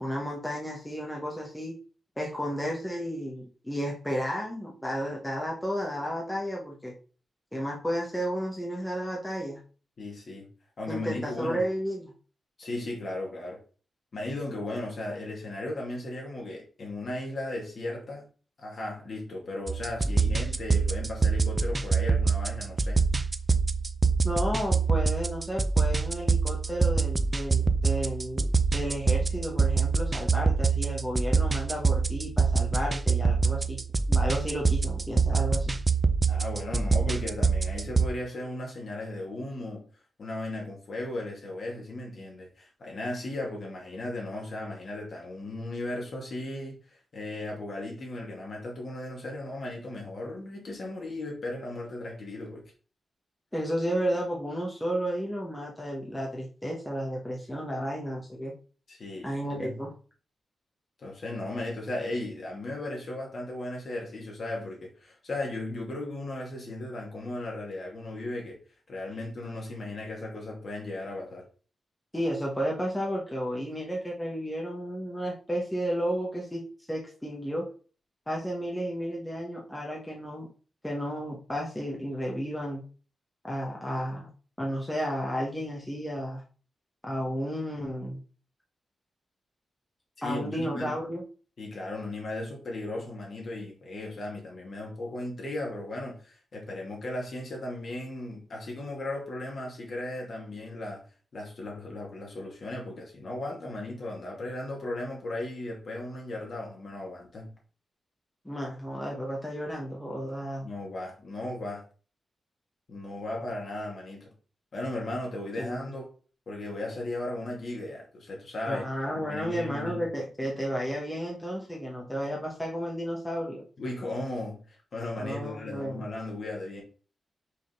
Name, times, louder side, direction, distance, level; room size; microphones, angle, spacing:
voice 1, 0.0-1.7 2.2-6.9 7.5-9.6 10.9-12.1 20.1-20.4 24.2-33.8 34.1-35.8 53.5-58.5 59.2-59.9 72.1-76.6 76.9-77.7 78.3-80.5 80.8-82.8 83.4-84.3 84.6-86.4 87.0-88.2 90.2-91.2 108.4-110.7 115.6-115.9 118.7-123.6 125.2-126.1, equal, 5° left, 1.1 m, -32 dB
voice 2, 10.0-10.5 10.8-11.6 12.6-13.6 14.1-18.2 18.6-23.0 36.3-39.9 40.2-52.6 58.9-59.8 61.0-68.6 68.9-71.4 90.2-90.9 91.6-101.0 101.3-107.5 110.6-111.8 112.9-114.3 114.7-116.1 116.5-118.8 119.1-120.1 123.8-126.8, left 2 dB, 50° left, 2.3 m, -36 dB
sound 1, 19.7-38.1, right 4 dB, 20° right, 0.4 m, -25 dB
5.5 x 3.8 x 5.2 m
wide cardioid pair, 165°, 0 cm